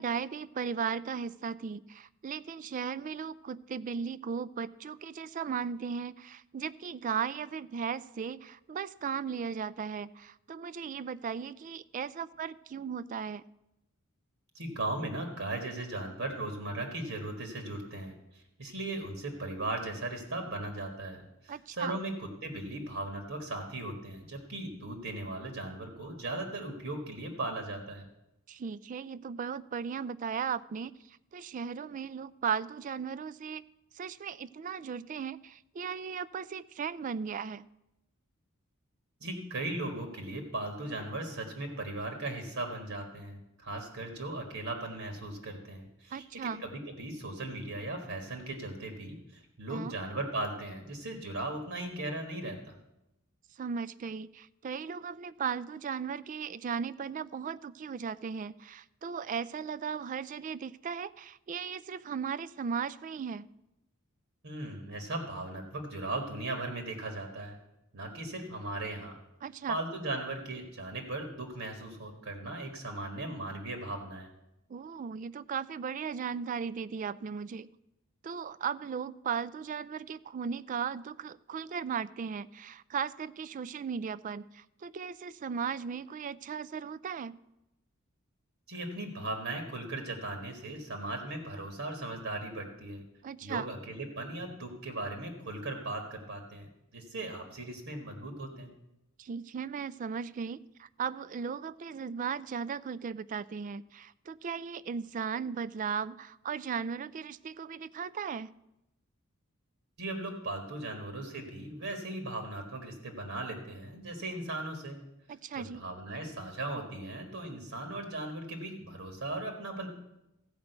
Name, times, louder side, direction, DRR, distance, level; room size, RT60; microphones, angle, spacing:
voice 1, 0.0-13.4 21.5-22.0 28.5-33.6 34.0-37.7 46.1-46.6 49.7-49.9 53.6-63.5 69.4-69.8 74.7-77.7 78.2-87.4 93.2-93.7 99.2-108.5 115.3-115.8, right 6 dB, 35° right, 18 dB, 0.3 m, -36 dB
voice 2, 14.5-28.0 39.2-52.8 64.4-67.6 67.9-69.2 69.7-74.3 88.7-93.0 93.4-96.7 96.9-98.7 110.0-115.0 115.5-119.9, right 2 dB, 65° right, 5 dB, 1.6 m, -38 dB
15.0 x 5.2 x 8.0 m, 0.90 s
head